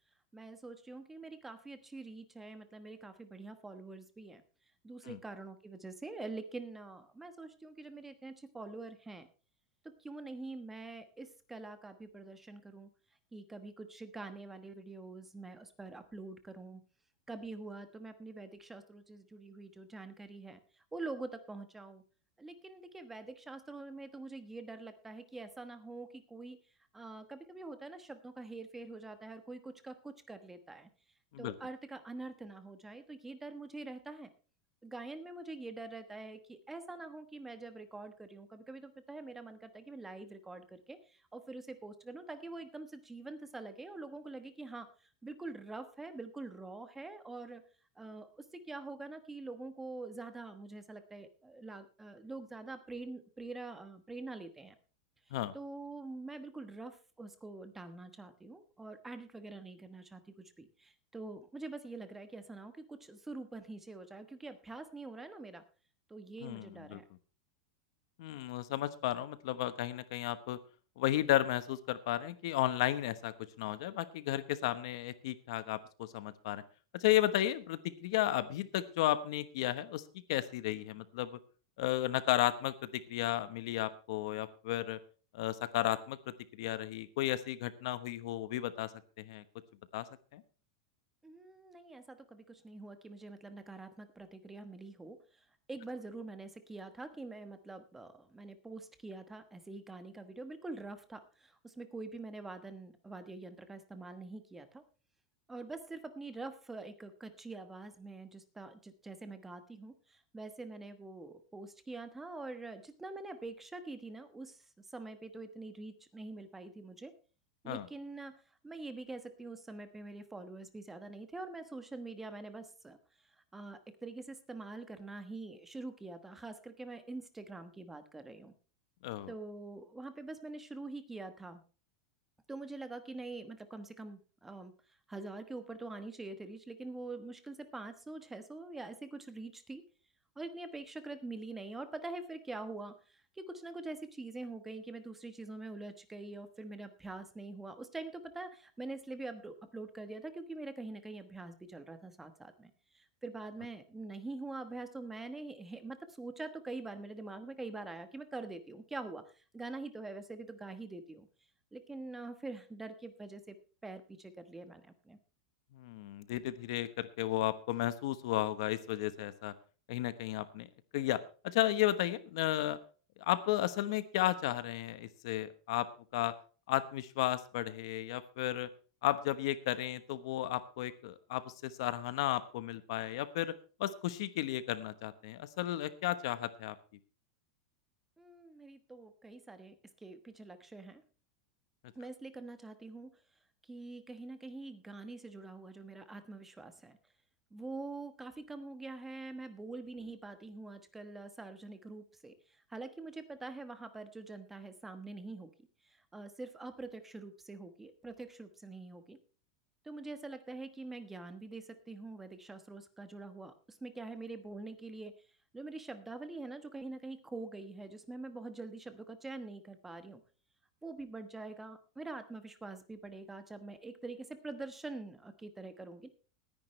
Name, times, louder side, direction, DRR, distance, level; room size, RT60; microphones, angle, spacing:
voice 1, 0.3-4.4 4.8-9.3 9.8-12.9 13.3-16.8 17.3-20.6 20.9-22.0 22.4-26.6 26.9-30.9 31.4-34.3 34.8-47.6 48.0-54.7 55.5-65.6 66.1-67.0 91.2-104.8 105.5-117.1 117.6-123.0 123.5-128.5 129.3-131.6 132.5-134.7 135.1-139.8 140.4-161.3 161.7-163.6 163.8-165.2 188.2-189.7 190.0-191.0 191.9-193.1 193.6-197.0 197.5-205.5 205.8-209.2 209.8-215.1 215.5-220.2 220.8-226.1, right 3 dB, 10° right, 9 dB, 1.2 m, -45 dB
voice 2, 66.4-67.0 68.2-70.6 71.0-76.6 76.9-80.0 80.3-81.4 81.8-85.0 85.3-88.9 89.2-89.4 89.9-90.1 90.3-90.4 117.6-117.8 129.0-129.3 165.7-169.5 169.9-170.7 170.9-171.2 171.4-172.8 173.3-175.9 176.1-176.3 176.7-178.7 179.0-183.5 183.8-186.8, left 14 dB, 65° left, 13 dB, 1.1 m, -33 dB
19.5 x 10.5 x 3.3 m, 0.37 s
supercardioid pair, 160°, 3 cm